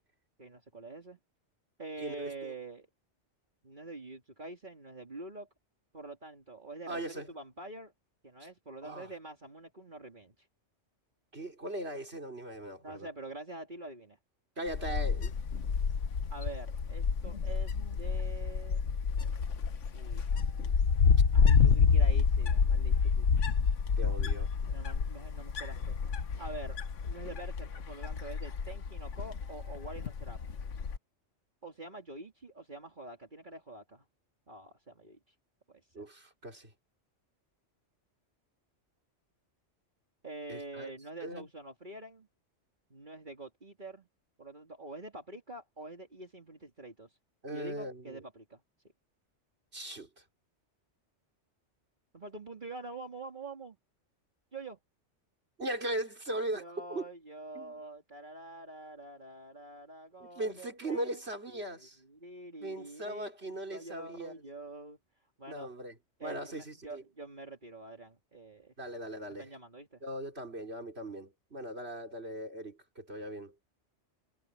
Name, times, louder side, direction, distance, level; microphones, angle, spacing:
voice 1, 0.4-1.2 1.8-2.9 3.6-5.5 5.9-7.9 8.2-10.5 12.8-14.2 16.3-18.8 19.9-20.3 21.3-23.3 24.7-26.0 26.4-26.8 27.0-30.4 31.6-34.0 34.5-35.2 35.7-36.0 40.2-42.3 42.9-44.1 44.4-47.1 47.5-48.6 52.1-53.8 54.5-54.8 56.5-61.2 61.5-65.0 65.4-65.7 66.2-68.7 69.4-70.0, right 2 dB, 40° right, 3.0 m, -46 dB
voice 2, 2.0-2.5 6.9-7.3 8.8-9.1 11.3-13.1 14.6-15.3 24.0-24.5 35.9-36.7 40.5-40.9 41.2-41.5 47.4-48.2 49.7-50.1 55.6-56.6 56.9-57.1 57.5-57.7 60.2-62.0 62.6-64.3 65.5-65.9 66.2-67.0 68.8-69.5 70.0-73.5, right 1 dB, 60° right, 4.8 m, -39 dB
Wind, 14.7-31.0, left 6 dB, 85° left, 1.5 m, -29 dB
omnidirectional pair, 1.2 m